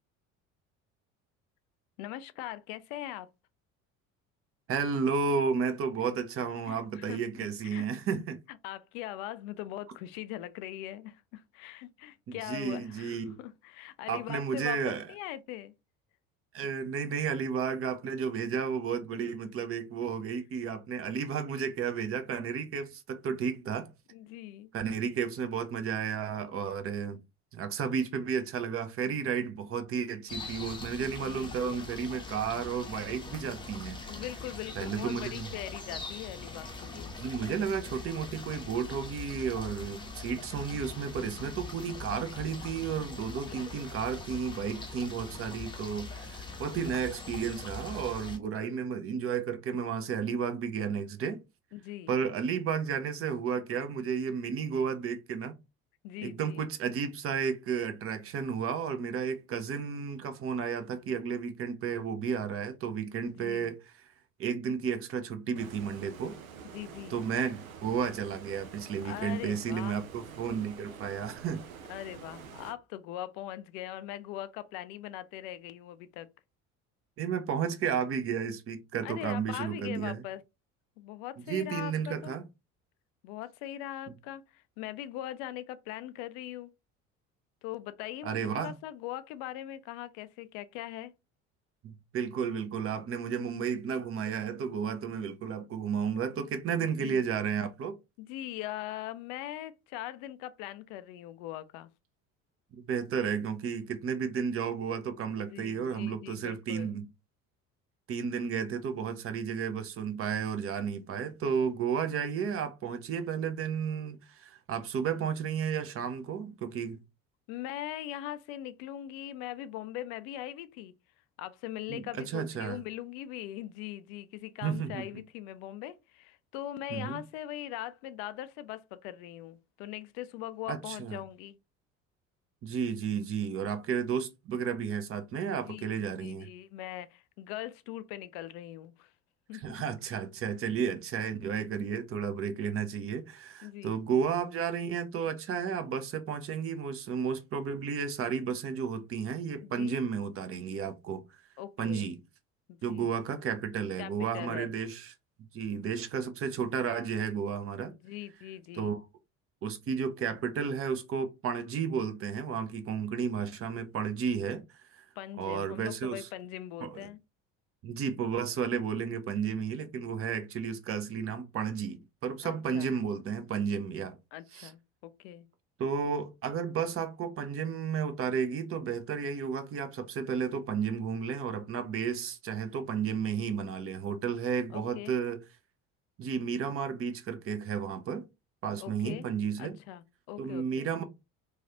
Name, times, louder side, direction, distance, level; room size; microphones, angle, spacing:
voice 1, 2.0-3.3 6.6-7.2 7.6-7.9 8.5-15.7 24.1-24.7 31.2-32.0 34.0-37.1 43.5-43.7 51.7-52.1 56.0-56.6 63.3-63.7 66.6-67.2 69.0-69.9 71.9-76.3 79.0-80.4 81.0-82.4 83.2-86.7 87.6-91.1 96.8-97.3 98.2-101.9 105.3-106.9 117.5-120.9 121.4-131.6 135.5-139.1 139.5-139.6 143.6-144.0 149.6-150.0 151.6-152.1 152.7-153.1 154.0-154.7 157.9-159.0 165.2-167.2 169.6-169.7 172.4-172.9 174.3-175.5 184.7-185.1 188.8-189.3 189.6-190.9, left 13 dB, 55° left, 0.4 m, -41 dB
voice 2, 4.7-8.4 12.3-13.4 14.1-15.1 16.5-23.9 24.7-27.2 27.5-34.2 34.7-35.5 37.2-51.4 52.1-55.5 56.2-63.8 64.4-66.4 67.1-71.6 77.2-80.2 81.5-82.4 88.2-88.7 91.8-98.0 102.8-107.1 108.1-117.0 121.9-122.8 124.6-125.0 126.9-127.2 130.7-131.2 132.6-136.5 139.5-151.2 151.8-152.2 152.8-155.1 155.5-157.9 158.7-159.0 159.6-165.1 165.4-166.3 166.8-167.1 167.8-174.2 174.5-174.7 175.8-185.4 186.2-188.2 188.6-189.8 190.4-191.0, right 7 dB, 35° right, 0.6 m, -32 dB
sound 1, 30.3-48.4, left 3 dB, 10° left, 0.7 m, -42 dB
Stream, 65.5-72.7, right 6 dB, 85° right, 0.5 m, -47 dB
3.1 x 2.3 x 2.7 m
figure-of-eight pair, 60°, 41 cm